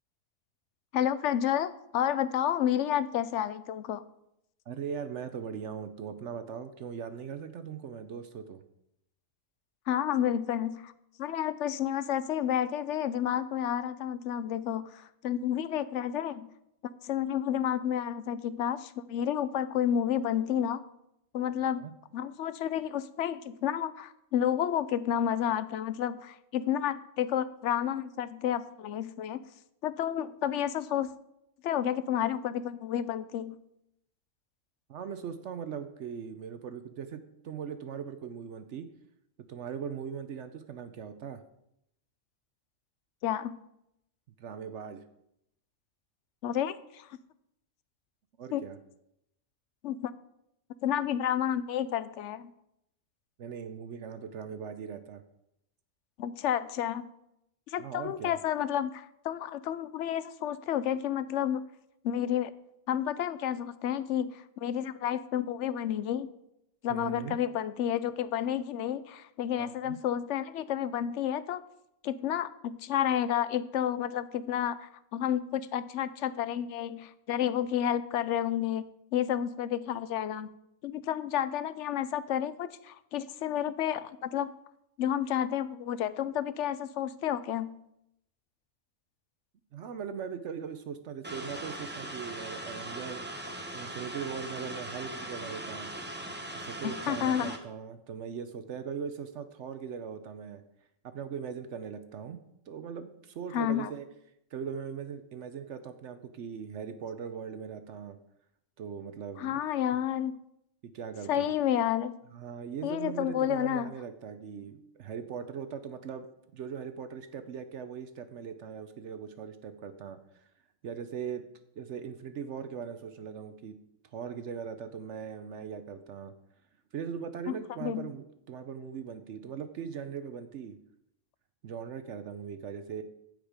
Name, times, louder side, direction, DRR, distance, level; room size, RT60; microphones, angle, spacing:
voice 1, 0.9-4.1 9.9-10.9 11.2-16.5 17.0-20.8 21.3-21.8 22.1-29.4 29.8-31.1 31.6-33.6 43.2-43.6 46.4-47.1 48.5-48.6 49.8-50.1 50.8-52.5 56.2-57.1 57.7-61.6 62.0-62.5 62.9-66.3 66.8-71.6 72.0-80.5 80.8-84.5 85.0-87.8 96.8-97.5 103.5-103.9 109.4-110.4 111.3-112.2 112.8-113.9 127.5-127.6 127.8-128.1, left 10 dB, 70° left, 14 dB, 0.9 m, -30 dB
voice 2, 4.7-8.6 21.8-21.9 34.9-38.9 39.5-41.4 44.4-45.0 48.4-48.8 53.4-55.2 57.8-58.4 66.9-67.4 69.6-70.0 89.7-93.3 93.7-95.9 96.5-100.6 101.0-102.4 102.7-104.1 104.5-108.2 108.8-109.6 110.8-111.5 112.3-116.3 116.5-120.5 120.8-121.4 121.7-123.8 124.1-126.3 126.9-130.8 131.6-133.0, right 7 dB, 65° right, 10 dB, 0.9 m, -40 dB
sound 1, 91.2-97.6, right 1 dB, 10° right, 1.0 m, -40 dB
15.0 x 5.1 x 5.0 m, 0.80 s
omnidirectional pair, 1.4 m